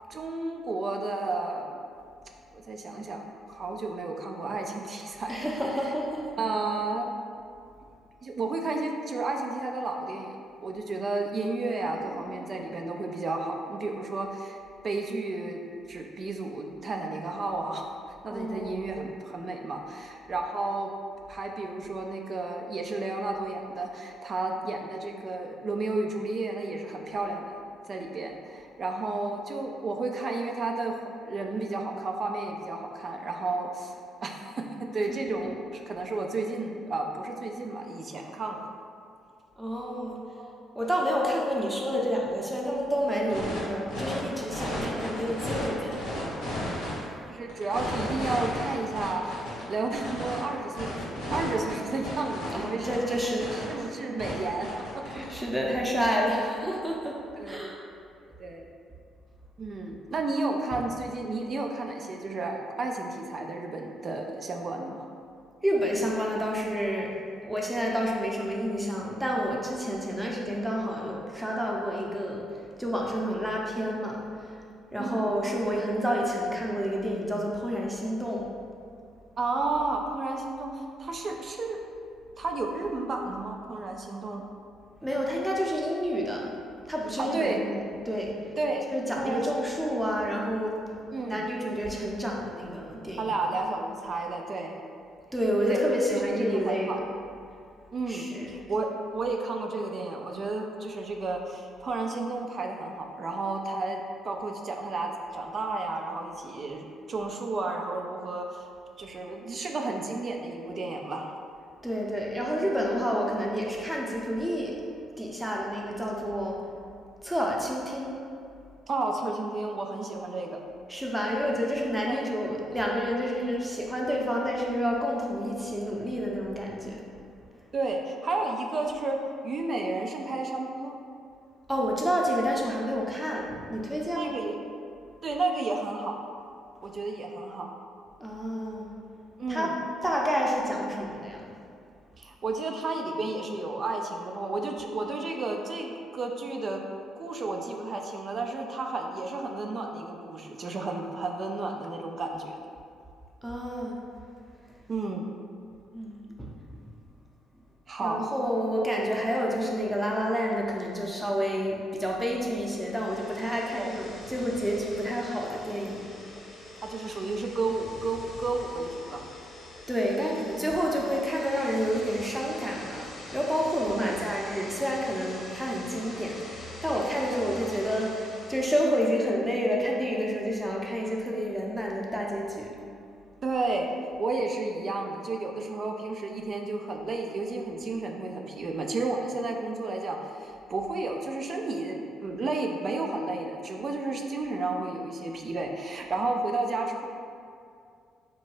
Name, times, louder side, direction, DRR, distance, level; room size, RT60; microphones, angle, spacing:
voice 1, 0.1-1.8 2.5-5.5 6.4-7.2 8.2-10.3 10.6-15.6 15.9-17.8 18.2-20.9 21.3-27.6 27.9-33.9 34.2-38.7 40.4-40.5 44.7-44.9 47.3-51.0 51.3-54.7 54.9-55.2 57.4-57.6 58.4-58.6 59.6-65.1 75.0-75.3 79.4-81.8 82.4-84.4 87.2-87.6 88.6-88.9 89.2-89.4 91.1-91.5 93.2-94.8 95.7-95.8 96.3-97.0 97.9-108.7 109.0-111.3 118.9-120.6 122.1-122.2 127.7-131.0 134.2-134.6 135.2-136.2 136.8-137.7 139.4-139.7 142.2-146.8 147.2-152.6 154.9-155.3 157.9-158.2 163.8-163.9 166.8-169.3 174.0-174.2 183.4-183.9 184.2-197.0, right 3 dB, 50° right, 2 dB, 0.3 m, -32 dB
voice 2, 5.3-6.3 11.8-12.5 18.3-18.8 35.2-35.5 39.6-40.2 40.8-46.1 52.5-53.6 55.0-57.2 57.5-57.9 60.7-60.8 65.6-67.1 67.4-72.4 72.8-74.6 74.9-78.5 85.0-86.5 86.9-88.3 88.9-90.8 91.2-93.4 95.3-97.1 98.1-98.5 111.8-114.8 115.2-116.6 117.2-118.2 120.9-127.0 131.7-134.3 138.2-138.9 139.5-141.5 153.4-154.0 154.9-155.0 155.9-156.5 158.0-166.0 169.9-182.8, equal, 5° right, -2 dB, 0.6 m, -29 dB
sound 1, 43.3-43.6 43.9-45.7 45.9-47.0 47.5-50.4 50.8-53.1 53.4-53.8 54.2-55.3, left 1 dB, 85° left, 0.8 m, -33 dB
sound 2, 162.6-179.1, left 1 dB, 60° left, 0.6 m, -45 dB
2.8 x 2.1 x 3.1 m, 2.4 s
hypercardioid pair, 55°, 0 cm